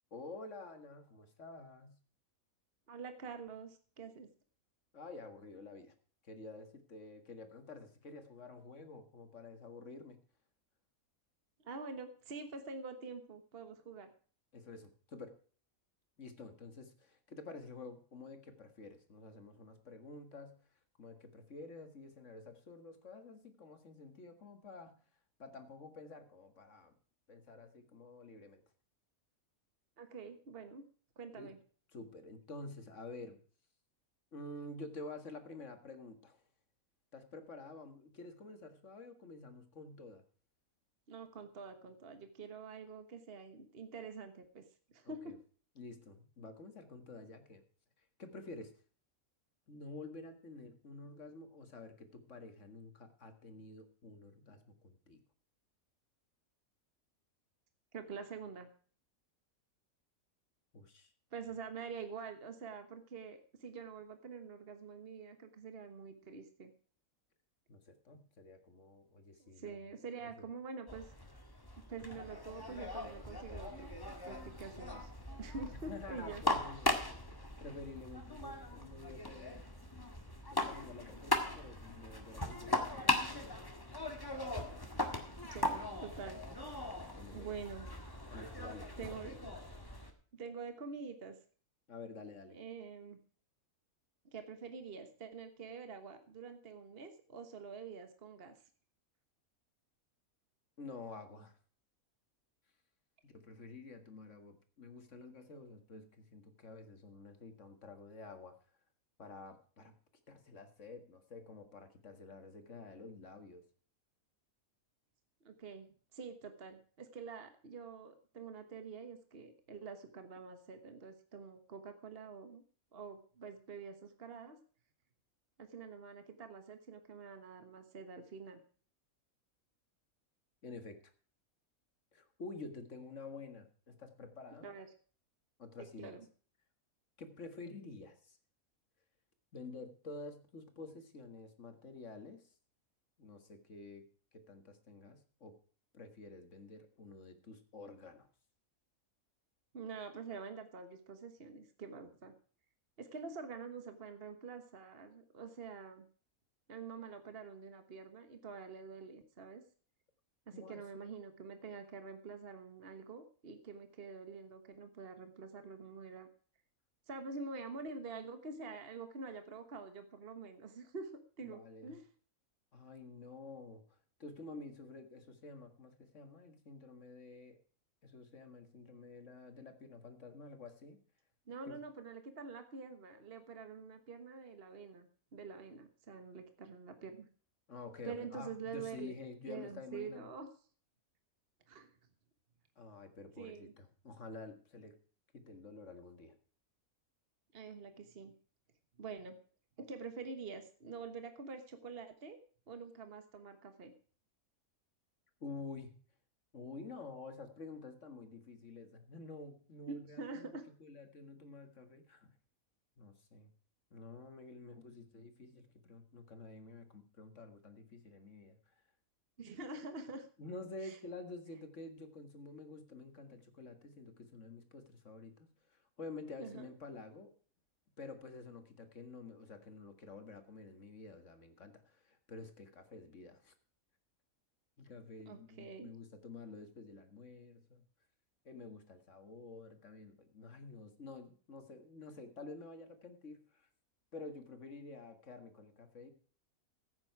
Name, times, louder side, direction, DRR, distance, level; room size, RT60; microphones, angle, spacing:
voice 1, 0.1-2.0 4.9-5.9 6.2-10.2 14.5-15.3 16.2-20.6 21.0-25.0 25.4-27.0 27.3-28.6 31.4-31.5 31.9-33.4 34.3-36.4 37.1-40.2 45.0-45.4 45.8-47.6 48.2-48.7 49.7-55.2 60.7-61.1 67.7-69.8 75.9-79.6 80.5-83.7 87.1-87.5 88.3-89.0 91.9-92.6 100.8-101.6 103.2-108.6 109.2-109.9 110.3-113.7 130.6-131.0 132.1-134.7 135.6-136.2 137.2-138.4 139.5-142.4 143.2-144.0 144.3-145.6 145.9-148.3 160.5-160.8 171.4-172.0 172.7-177.6 178.0-181.0 181.7-181.8 187.7-190.3 192.8-194.9 195.3-196.3 205.4-205.9 206.5-210.5 210.8-212.3 213.0-213.5 213.9-218.6 220.4-227.3 228.0-233.5 234.8-237.8 238.5-243.7 244.1-246.1, left 3 dB, 55° left, 8 dB, 2.0 m, -50 dB
voice 2, 2.9-4.3 11.6-14.1 30.0-30.8 31.2-31.6 41.1-44.6 44.9-45.4 57.9-58.7 61.3-66.7 69.4-71.1 71.9-73.9 74.2-75.1 75.4-76.4 85.4-86.4 87.3-87.9 89.0-89.5 90.3-91.4 92.5-93.2 94.3-98.6 115.4-122.6 122.9-124.6 125.6-128.6 134.6-134.9 135.8-136.3 149.7-152.3 153.0-156.1 156.7-159.6 160.5-166.3 167.1-171.1 171.4-172.1 181.5-187.3 188.0-189.1 189.5-190.5 191.7-191.9 193.4-193.7 197.5-198.3 199.0-199.4 199.8-202.4 202.7-203.9 209.9-210.6 219.4-220.3 220.8-221.0 226.4-226.7 235.2-235.9, right 5 dB, 45° right, 8 dB, 1.5 m, -46 dB
sound 1, 70.9-90.1, left 2 dB, 15° left, 1.9 m, -39 dB
15.5 x 8.9 x 4.6 m, 0.42 s
omnidirectional pair, 1.5 m